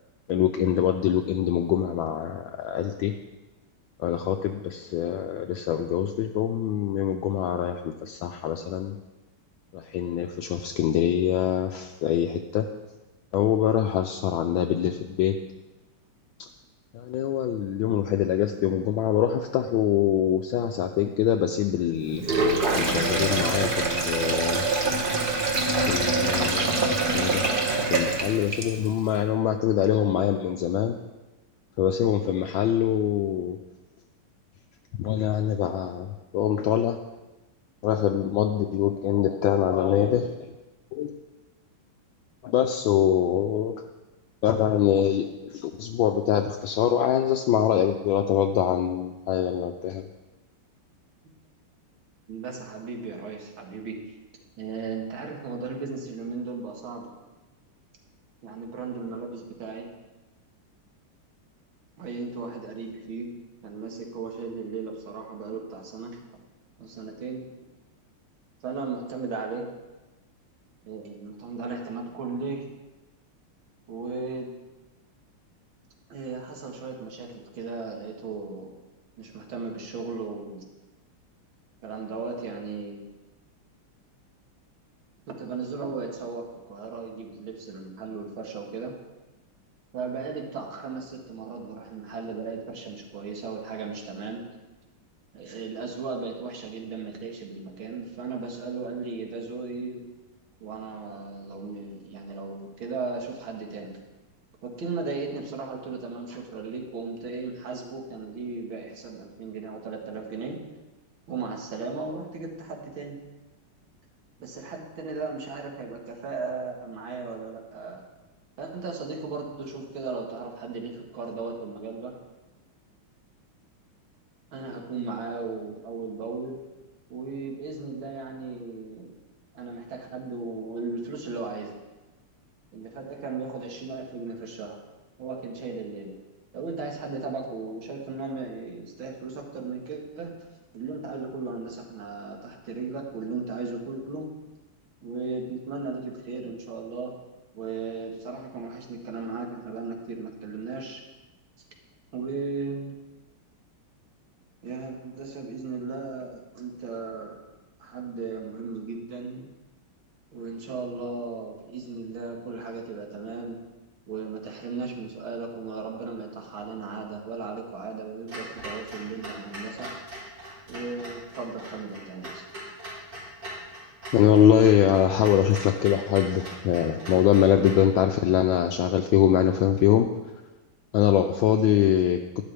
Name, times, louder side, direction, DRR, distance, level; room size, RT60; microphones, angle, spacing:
voice 1, 0.3-3.1 4.0-9.0 9.7-12.7 13.3-15.3 16.4-16.5 16.9-22.2 22.7-24.6 25.9-27.4 27.9-31.0 31.8-33.6 35.0-36.1 36.3-37.0 37.8-40.3 40.9-41.1 42.4-43.8 44.4-50.1 174.1-180.1 180.9-182.2, left 10 dB, 75° left, 5 dB, 1.2 m, -24 dB
Sink (filling or washing), 22.1-29.0, right 3 dB, 35° right, 0.8 m, -25 dB
voice 2, 52.3-54.0 54.6-57.1 58.4-59.9 62.0-63.4 63.6-66.2 66.8-67.5 68.6-69.7 70.8-72.7 73.9-74.5 76.1-78.7 79.2-80.7 81.8-83.1 85.3-89.0 89.9-94.5 95.3-100.0 100.6-104.0 104.6-110.6 111.3-113.2 114.4-118.0 118.6-122.2 124.5-126.6 127.1-129.1 129.5-131.8 132.7-134.8 135.2-136.2 136.5-140.5 140.7-144.3 145.0-147.2 147.5-151.0 152.1-153.0 154.6-157.4 157.8-159.5 160.3-163.6 164.1-170.2 170.7-172.5, right 4 dB, 65° right, 1 dB, 2.3 m, -36 dB
Clock, 168.3-177.9, right 1 dB, 90° right, 5.5 m, -41 dB
12.0 x 11.5 x 3.4 m, 1.1 s
omnidirectional pair, 2.4 m